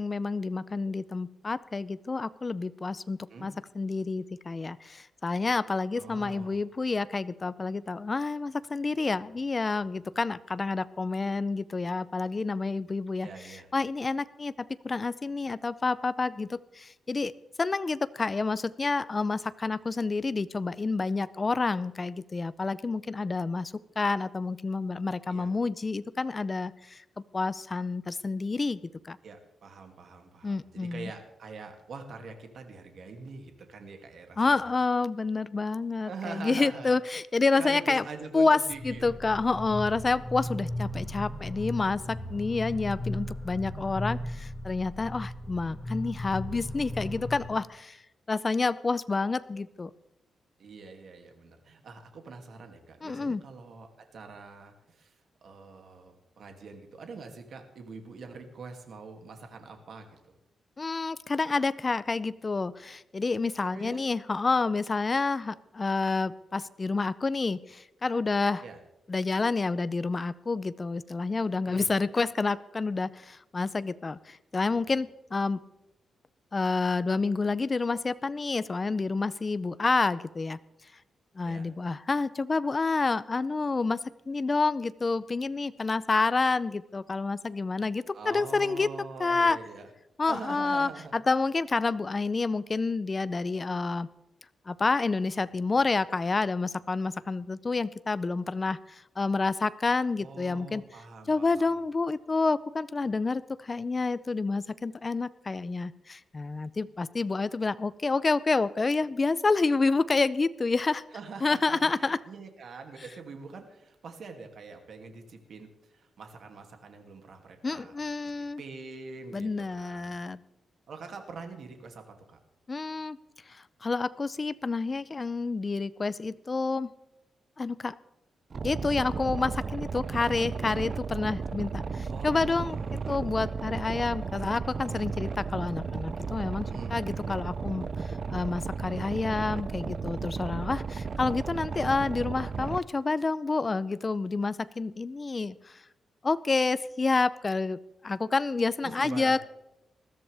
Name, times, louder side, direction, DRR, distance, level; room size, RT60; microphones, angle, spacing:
voice 1, 0.0-13.3 13.7-17.3 17.6-27.0 27.3-29.2 30.4-31.1 34.4-38.0 38.3-48.0 48.3-49.9 53.0-53.4 60.8-68.6 69.1-75.6 76.5-80.6 81.4-84.0 84.3-88.9 89.2-89.6 90.2-94.1 94.7-100.8 101.3-111.0 111.4-112.2 117.6-118.6 119.3-120.4 122.7-123.2 123.5-126.9 127.6-127.9 128.6-132.8 133.1-145.8 146.2-147.8 148.0-149.4, left 3 dB, 25° left, 16 dB, 0.6 m, -29 dB
voice 2, 6.0-6.6 13.2-13.7 25.3-25.5 29.2-34.6 36.0-37.0 37.6-39.1 50.6-60.3 63.7-64.0 68.6-68.8 71.7-71.9 81.4-81.7 88.1-89.9 90.3-91.2 100.2-101.8 111.1-118.0 118.6-120.1 120.9-122.4 132.1-133.5 136.6-136.9 141.3-141.6 148.8-149.4, right 4 dB, 60° right, 4 dB, 2.6 m, -44 dB
sound 1, 38.7-47.5, left 1 dB, 5° left, 1.7 m, -36 dB
Boat Water vehicle, 128.5-142.8, right 5 dB, 40° right, 0.5 m, -34 dB
20.5 x 14.0 x 3.5 m, 0.94 s
wide cardioid pair, 130°, 0 cm